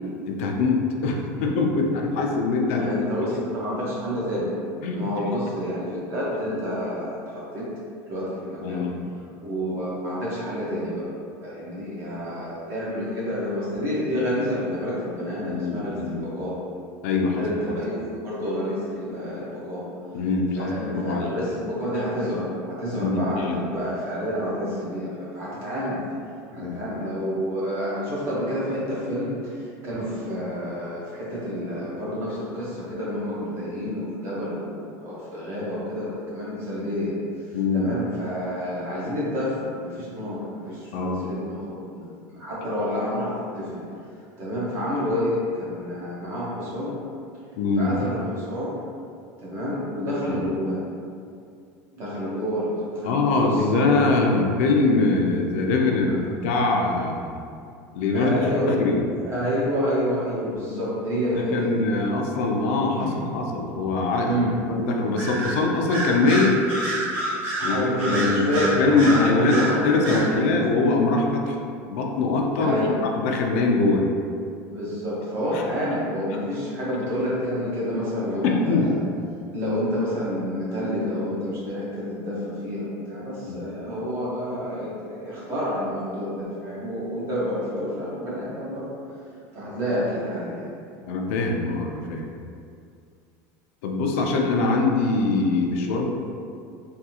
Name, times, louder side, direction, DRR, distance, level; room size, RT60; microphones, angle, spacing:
voice 1, 0.2-3.1 4.8-5.1 8.6-9.1 15.5-16.3 17.0-17.4 17.7-17.8 20.1-21.3 22.9-23.6 26.5-26.9 37.5-37.9 40.9-41.4 47.6-47.9 50.3-50.4 53.0-56.2 56.4-57.3 57.9-59.0 61.3-64.4 64.7-66.6 67.6-71.6 71.9-74.1 75.5-75.6 78.4-78.9 83.5-83.6 91.1-92.3 93.8-96.1, left 3 dB, 80° left, 1 dB, 0.4 m, -23 dB
voice 2, 2.7-4.5 4.9-7.7 8.1-8.8 9.4-11.1 11.4-16.6 17.3-19.8 20.5-26.0 26.5-37.1 37.7-43.8 44.4-47.0 47.8-48.8 49.4-50.8 51.9-53.7 54.0-54.4 58.1-58.7 59.2-61.8 62.7-63.2 64.2-64.5 67.6-70.5 72.6-72.9 74.7-79.0 79.5-88.9 89.5-90.7, equal, 35° right, -7 dB, 1.0 m, -29 dB
Bird vocalization bird call bird song, 65.2-65.6 65.9-69.7 70.0-70.3, right 2 dB, 75° right, 0.8 m, -27 dB
3.5 x 2.3 x 2.8 m, 2.4 s
cardioid pair, 165°, 7 cm